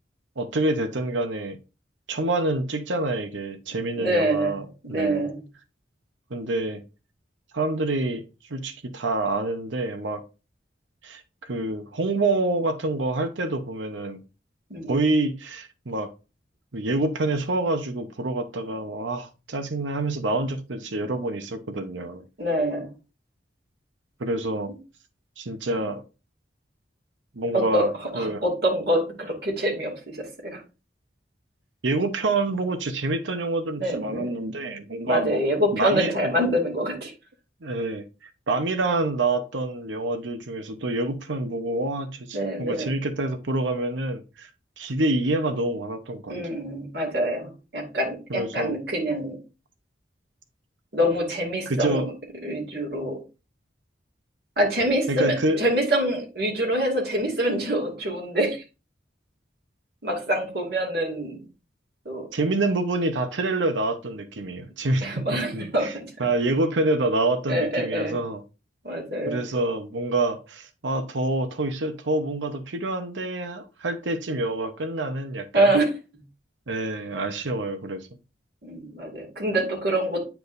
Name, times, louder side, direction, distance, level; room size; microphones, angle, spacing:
voice 1, 0.4-1.6 2.1-5.3 6.3-6.8 7.5-8.2 8.5-10.2 11.0-14.2 14.9-16.1 16.7-22.2 24.2-24.7 25.4-26.0 27.4-28.4 31.8-35.4 35.7-36.3 37.6-38.0 38.5-44.5 44.8-46.3 48.3-48.8 51.7-52.1 55.1-55.6 62.3-65.9 66.2-68.4 69.3-75.7 76.7-78.1, right 2 dB, 85° right, 0.9 m, -27 dB
voice 2, 3.9-4.6 4.9-5.4 14.7-15.0 22.4-23.0 27.5-30.6 33.8-34.3 35.0-37.1 42.3-42.9 46.3-49.4 50.9-52.0 52.4-53.2 54.6-58.6 60.0-61.5 62.0-62.3 65.0-66.1 67.5-68.2 68.8-69.4 75.5-76.0 78.6-80.2, right 1 dB, 60° right, 2.4 m, -25 dB
9.7 x 4.6 x 2.6 m
head